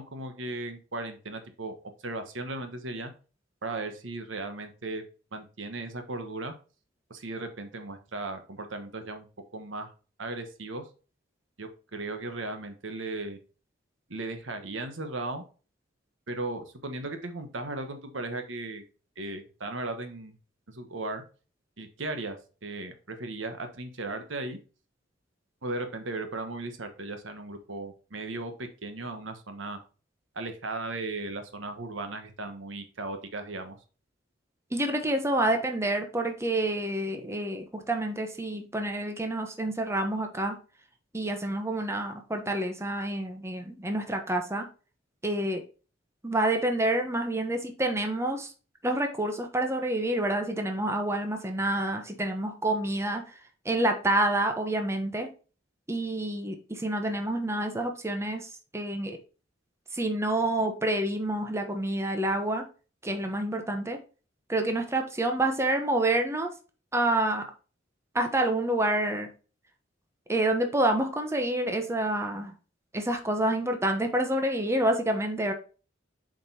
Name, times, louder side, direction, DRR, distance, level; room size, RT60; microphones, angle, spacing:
voice 1, 0.0-1.7 2.0-3.1 3.6-5.0 5.3-6.5 7.1-9.3 9.5-9.9 10.2-10.9 11.6-13.4 14.1-15.4 16.3-18.8 19.2-20.3 20.7-21.2 21.8-22.4 22.6-24.6 25.6-29.8 30.3-33.8, right 2 dB, 80° right, 8 dB, 1.3 m, -36 dB
voice 2, 34.7-40.6 41.1-44.7 45.2-45.6 46.2-48.5 48.8-53.2 53.6-55.3 55.9-59.2 59.9-62.6 63.0-64.0 64.5-66.5 66.9-67.4 68.1-69.3 70.3-72.5 72.9-75.5, right 1 dB, 15° right, 5 dB, 1.0 m, -28 dB
7.3 x 5.2 x 2.8 m, 0.35 s
head